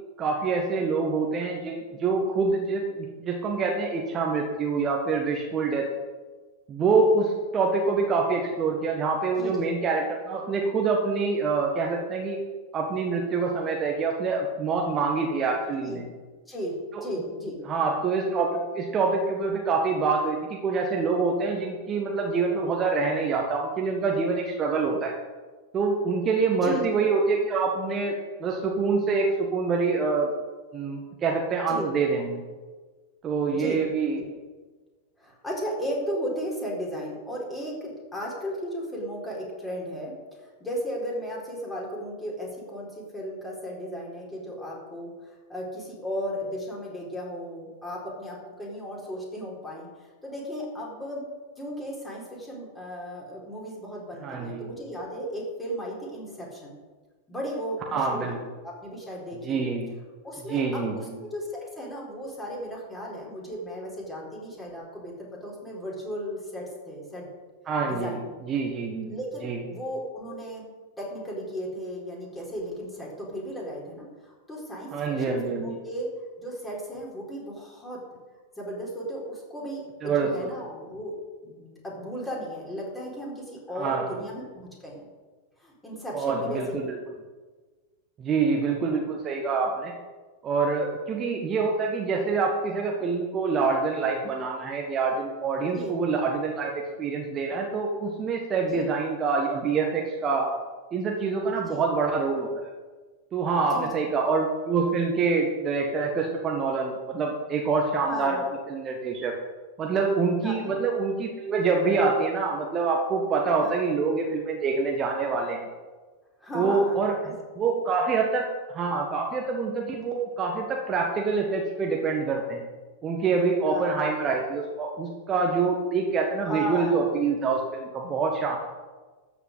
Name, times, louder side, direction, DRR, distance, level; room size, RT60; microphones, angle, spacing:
voice 1, 0.2-5.9 6.7-12.4 12.7-16.0 16.9-17.0 17.6-25.1 25.7-30.3 30.7-32.4 33.2-34.2 54.2-54.7 57.9-58.4 59.4-59.9 60.5-61.2 67.7-68.2 68.4-69.1 69.4-69.6 74.9-75.8 80.0-80.5 83.7-84.2 86.1-87.0 88.2-89.9 90.4-100.5 100.9-102.7 103.3-109.3 109.8-115.6 116.5-117.2 117.6-122.6 123.0-128.6, right 4 dB, 25° right, 0 dB, 1.6 m, -26 dB
voice 2, 9.4-9.7 15.8-16.0 16.5-17.6 26.6-26.8 31.7-31.9 33.5-33.8 34.1-34.2 35.2-40.1 40.6-49.9 50.2-51.2 51.6-56.7 57.3-59.7 60.2-67.3 67.8-68.3 69.1-70.6 71.0-76.1 76.4-78.0 78.6-81.2 81.4-85.1 85.6-86.8 95.7-96.0 98.6-98.9 101.5-101.9 103.7-104.1 108.1-108.4 110.4-110.8 113.6-113.7 116.4-117.3 123.7-123.9 126.5-127.0, equal, 10° left, -3 dB, 4.5 m, -35 dB
13.5 x 6.1 x 7.8 m, 1.3 s
figure-of-eight pair, 90°, 0 cm